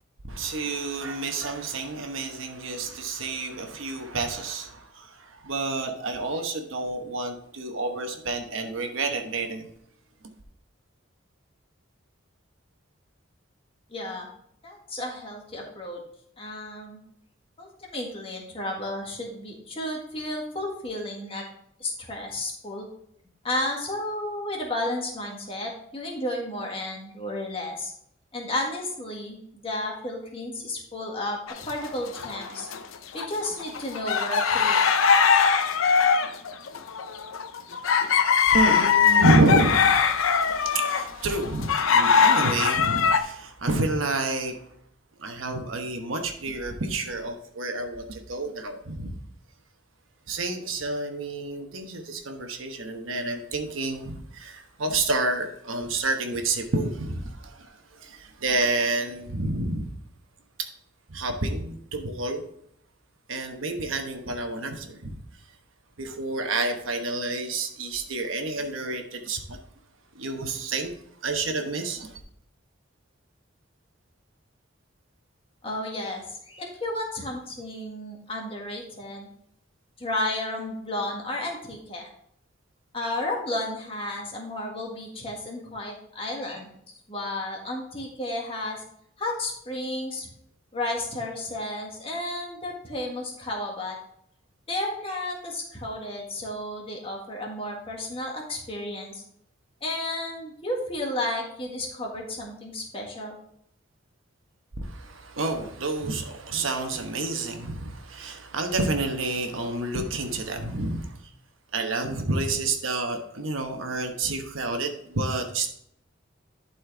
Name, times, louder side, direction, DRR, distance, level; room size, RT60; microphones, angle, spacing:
voice 1, 0.3-9.7 38.5-44.6 45.2-49.2 50.3-59.9 60.6-60.7 61.1-62.5 63.3-65.2 66.0-69.6 70.1-70.9 71.2-72.2 104.8-111.2 111.7-115.7, right 2 dB, 80° right, 5 dB, 1.1 m, -29 dB
voice 2, 13.9-14.3 14.6-16.0 16.4-17.0 17.6-21.4 21.8-22.9 23.4-27.9 28.3-32.7 33.1-34.8 75.6-79.3 80.0-82.1 82.9-86.7 87.1-88.8 89.2-90.3 90.7-94.0 94.7-99.2 99.8-103.3, left 1 dB, 30° left, -1 dB, 1.6 m, -32 dB
sound 1, 31.5-32.8 33.2-43.2, left 6 dB, 85° left, 0.6 m, -21 dB
11.5 x 4.4 x 3.3 m, 0.70 s
head